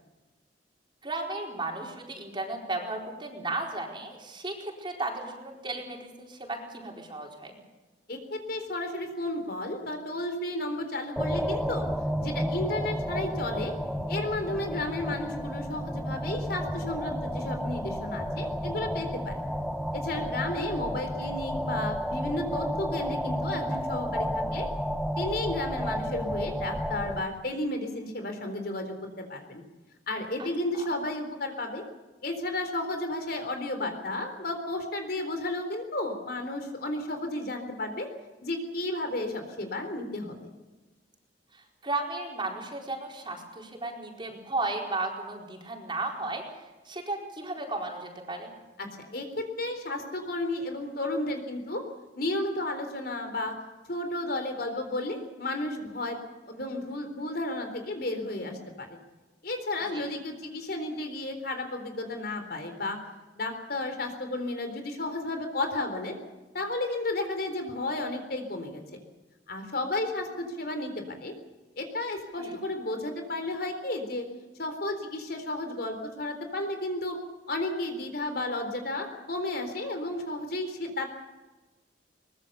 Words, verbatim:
গ্রামের মানুষ যদি ইন্টারনেট ব্যবহার করতে না জানে, সেক্ষেত্রে তাদের জন্য টেলিমেডিসিন সেবা কিভাবে সহজ হয়? এক্ষেত্রে সরাসরি ফোন কল বা টোল ফ্রি নম্বর চালু করলে কিন্তু, যেটা ইন্টারনেট ছাড়াই চলে, এর মাধ্যমে গ্রামের মানুষগুলো সহজভাবেই স্বাস্থ্য সংক্রান্ত যেসব নির্দেশনা আছে এগুলো পেতে পারে। এছাড়া গ্রামে মোবাইল ক্লিনিক বা বিভিন্ন তথ্য কেন্দ্রে কিন্তু একজন সহকারী থাকলে তিনি গ্রামের মানুষের হয়ে ডাক্তার বা টেলিমেডিসিন সেবার সঙ্গে যোগাযোগ করতে পারবেন। আর এতে কিন্তু আচ্ছা। সবাই উপকার পাবে। এছাড়া সহজ ভাষায় অডিও বার্তা বা পোস্টার দিয়ে বোঝালেও কিন্তু মানুষ অনেক সহজেই জানতে পারবে যে কিভাবে এসব সেবা নিতে হবে। গ্রামের মানুষের যেন স্বাস্থ্যসেবা নিতে ভয় বা কোনো দ্বিধা না হয়, সেটা কিভাবে কমানো যেতে পারে? আচ্ছা, এক্ষেত্রে স্বাস্থ্যকর্মী এবং তরুণদের কিন্তু নিয়মিত আলোচনা বা ছোট দলে গল্প বললে মানুষ ভয় এবং ভুল ভুল ধারণা থেকে বের হয়ে আসতে পারে। এছাড়া জি। যদি কেউ চিকিৎসা নিতে গিয়ে খারাপ অভিজ্ঞতা না পায় বা ডাক্তার স্বাস্থ্যকর্মীরা যদি সহজভাবে কথা বলেন, তাহলে কিন্তু দেখা যায় যে ভয় অনেকটাই কমে গেছে। আর সবাই স্বাস্থ্য সেবা নিতে পারে। এটা স্পষ্ট হুম। করে বোঝাতে পারলে হয় কি যে সফল চিকিৎসা সহজ গল্প ছড়াতে পারলে কিন্তু অনেকেই দ্বিধা বা লজ্জাটা কমে আসে এবং সহজেই সে তার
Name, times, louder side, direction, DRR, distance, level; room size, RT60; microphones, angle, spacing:
voice 1, 1.0-7.5 20.2-20.3 30.4-30.5 30.7-30.8 41.5-46.4 46.9-48.5 59.9-60.0 72.4-72.5, right 2 dB, 30° right, 0 dB, 4.5 m, -35 dB
voice 2, 8.1-11.9 12.2-13.7 14.1-19.4 19.9-24.7 25.2-29.6 30.1-31.8 32.2-38.1 38.4-40.3 48.8-51.8 52.2-53.5 53.9-56.2 56.5-59.0 59.4-63.0 63.4-66.2 66.5-68.8 69.5-71.3 71.8-74.3 74.6-77.2 77.5-81.1, left 2 dB, 60° left, 6 dB, 3.9 m, -33 dB
sound 1, 11.2-27.2, equal, ahead, 1.0 m, -32 dB
22.5 x 21.0 x 6.9 m, 1.2 s
head